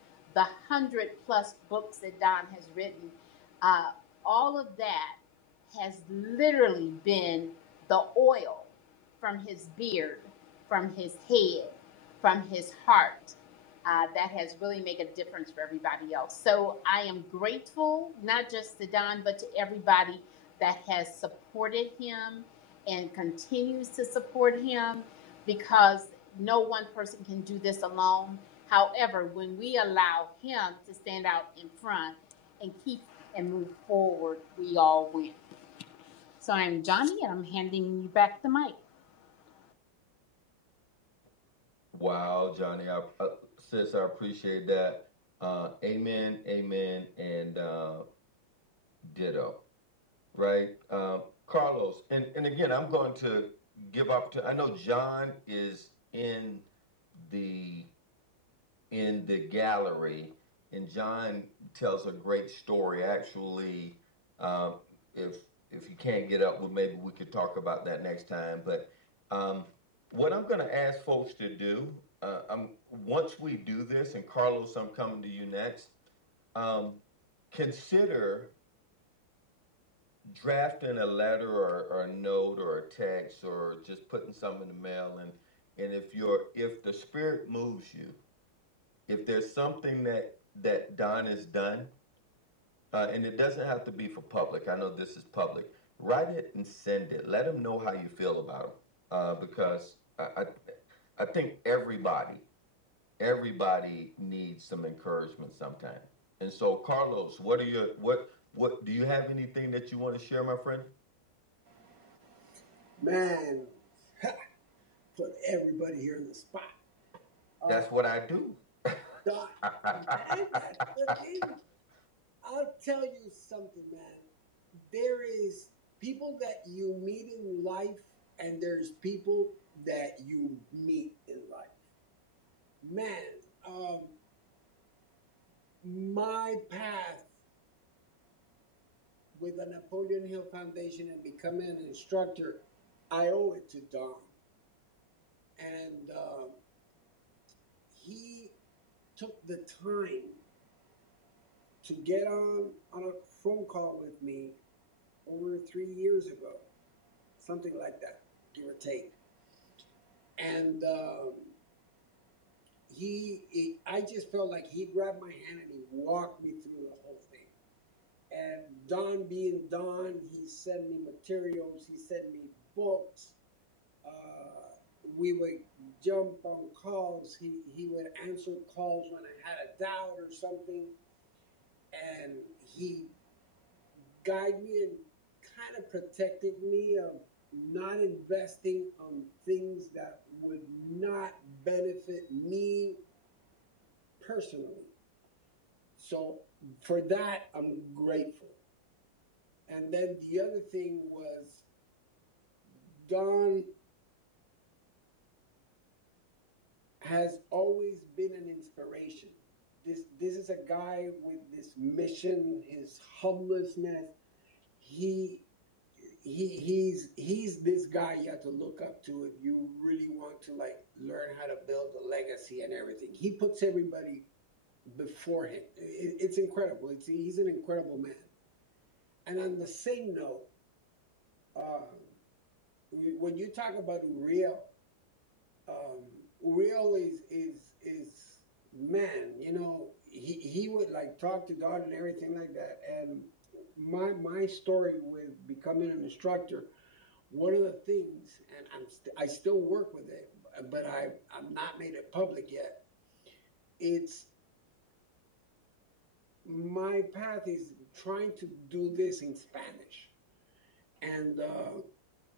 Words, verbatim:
the hundred plus books that Don has written, uh, all of that has literally been the oil from his beard, from his head, from his heart, uh, that has really made a difference for everybody else. So I am grateful, not just to Don, but to everybody that has supported him and continues to support him, because no one person can do this alone. However, when we allow him to stand out in front and keep and move forward, we all win. So I'm Johnny, and I'm handing you back the mic. Wow, Johnny, I, uh, sis, I appreciate that. Uh, amen, amen, and uh, ditto, right? Uh, Carlos, and, and again, I'm going to give opportunity. I know John is in the in the gallery, and John tells a great story. Actually, uh, if if you can't get up, well, maybe we could talk about that next time. But um, what I'm going to ask folks to do, uh, I'm, once we do this, and Carlos, I'm coming to you next, um, consider drafting a letter or, or a note or a text or just putting something in the mail. And, and if you're, if the Spirit moves you, if there's something that, that Don has done, uh, and it doesn't have to be for public, I know this is public, write it and send it. Let him know how you feel about him, uh, because I, I, I think everybody, everybody needs some encouragement sometime. And so, Carlos, what are your, what, what, do you have anything that you want to share, my friend? Man, put everybody here in the spot. That's uh, what I do. I'll tell you something, man. There is people that you meet in life, and there's people that you meet in life. Man, um, my path with the Napoleon Hill Foundation and becoming an instructor, I owe it to Don. And uh, he took the time to get on, on a phone call with me over three years ago, something like that, give or take. And um, he, he, I just felt like he grabbed my hand and he walked me through the whole thing. And Don being Don, he sent me materials, he sent me books. Uh, we would jump on calls. He, he would answer calls when I had a doubt or something. And he guided me and kind of protected me of not investing on things that would not benefit me personally. So for that, I'm grateful. And then the other thing was Don has always been an inspiration. This this is a guy with this mission, his humblessness. He he he's he's this guy you have to look up to if you really want to like learn how to build a legacy and everything. He puts everybody before him. It, it's incredible. It's, he's an incredible man. And on the same note, uh, when you talk about Uriel, um, Uriel is is is man, you know, he, he would like talk to Don and everything like that. And my my story with becoming an instructor, one of the things, and I'm st- I still work with it, but I I'm not made it public yet. It's my path is trying to do this in Spanish, and uh,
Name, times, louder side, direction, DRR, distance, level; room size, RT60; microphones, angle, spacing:
voice 1, 0.3-3.1 3.6-3.9 4.2-5.1 5.7-7.5 7.9-8.7 9.2-10.2 10.7-11.7 12.2-13.1 13.8-20.2 20.6-22.5 22.9-26.0 26.3-30.8 31.1-32.1 32.6-38.7, left 9 dB, 80° left, 10 dB, 1.7 m, -29 dB
voice 2, 41.9-45.0 45.4-48.0 49.0-49.5 50.3-53.5 53.8-55.9 56.1-56.6 57.1-57.9 58.9-60.3 60.7-63.9 64.4-64.8 65.1-65.4 65.7-68.8 69.3-69.7 70.1-75.9 76.5-77.0 77.5-78.5 80.2-85.3 85.8-88.1 89.1-90.3 90.5-91.9 92.9-95.7 96.0-98.7 99.1-99.9 100.2-100.7 101.2-102.4 103.2-106.0 106.4-108.2 108.5-110.9 117.7-118.6 118.8-119.2 119.6-120.6 121.1-121.2, equal, 20° left, 3 dB, 1.0 m, -32 dB
voice 3, 111.7-113.8 114.1-114.5 115.2-116.7 117.6-117.9 119.3-119.5 119.9-121.5 122.4-124.2 124.7-125.6 126.0-128.0 128.4-129.5 129.7-131.7 132.8-134.1 135.8-137.2 139.3-142.5 143.1-144.2 145.6-146.5 148.0-148.5 149.2-150.4 151.8-153.1 153.4-154.5 155.3-156.6 157.5-158.1 158.5-159.0 160.4-161.5 162.9-167.4 168.3-172.5 172.8-173.3 174.0-174.7 175.0-180.9 181.9-183.1 184.2-185.0 185.4-187.2 187.5-193.0 194.2-194.9 196.0-196.4 196.6-198.5 199.7-201.5 202.8-203.7 207.0-209.4 209.8-214.0 214.8-215.4 216.0-224.2 224.9-228.2 229.3-230.4 231.6-232.1 232.9-234.6 235.7-238.4 238.7-243.3 243.5-246.6 246.9-247.0 247.3-250.3 250.5-252.7 253.3-253.4 253.8-254.2 256.5-260.1 261.0-261.8, right 1 dB, 55° right, 5 dB, 2.3 m, -35 dB
14.5 x 11.5 x 2.8 m, 0.28 s
omnidirectional pair, 2.3 m